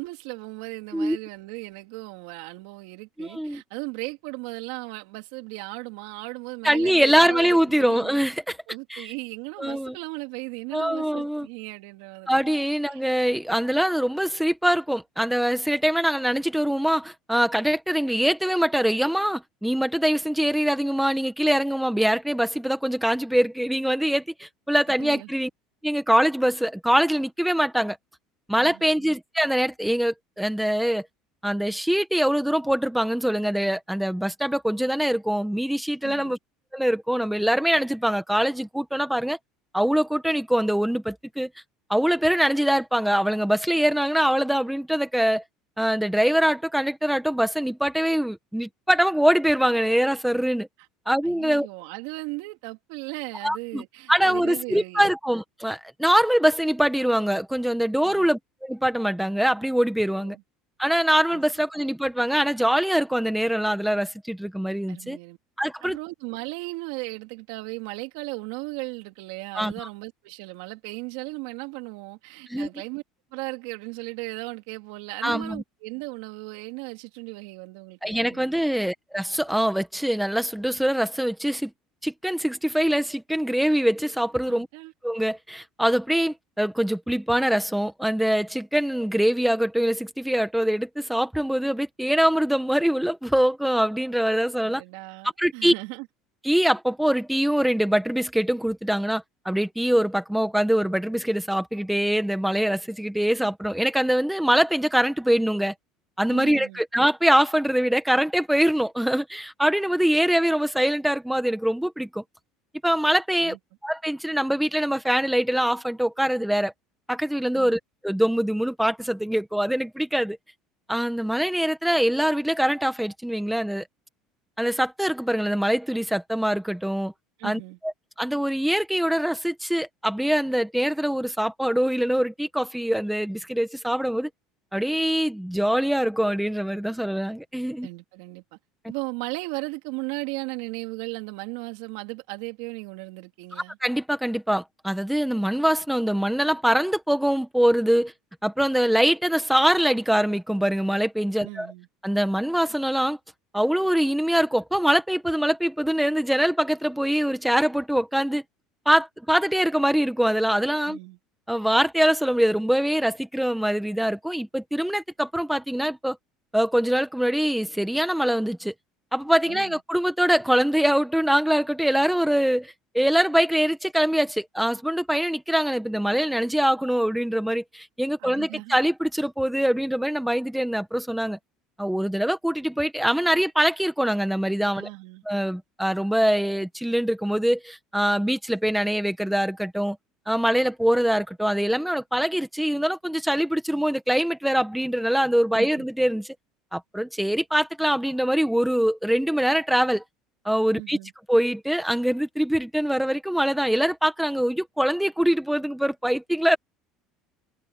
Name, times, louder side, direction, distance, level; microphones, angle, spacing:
voice 1, 0.0-8.1 8.7-12.5 12.9-13.0 25.0-25.3 28.6-29.0 36.0-36.3 51.2-55.1 58.0-58.3 60.1-60.4 61.3-61.4 64.9-65.4 65.8-73.0 73.3-78.5 84.5-84.9 94.6-96.1 106.3-106.8 113.4-113.6 117.5-117.8 127.4-127.8 137.8-138.6 138.9-143.8 151.4-151.9 160.8-161.2 169.5-169.8 178.2-178.8 184.7-185.2 195.5-195.8 200.8-201.1, right 24 dB, 70° right, 3.4 m, -36 dB
voice 2, 3.2-3.6 6.6-8.6 8.9-9.1 9.6-9.9 10.7-11.5 12.3-25.5 25.8-28.0 28.5-31.0 31.4-36.4 36.7-39.4 39.7-41.5 41.9-45.4 45.8-50.7 51.1-51.7 53.4-60.4 60.8-65.2 65.6-66.0 69.5-69.9 72.5-72.7 75.2-75.6 78.0-81.7 82.0-84.7 85.0-94.8 95.4-95.7 96.4-105.7 106.2-112.2 112.8-113.6 113.8-116.7 117.1-120.4 120.9-123.9 124.6-127.1 127.4-127.9 128.2-134.3 134.7-137.9 143.8-148.1 148.4-151.7 152.0-153.2 153.5-158.4 158.8-161.0 161.5-166.2 166.5-168.7 169.1-181.4 181.8-184.9 185.2-190.0 190.3-196.3 196.7-200.0 200.4-201.0 201.3-206.6, equal, ahead, 1.4 m, -23 dB
cardioid pair, 175°, 0 cm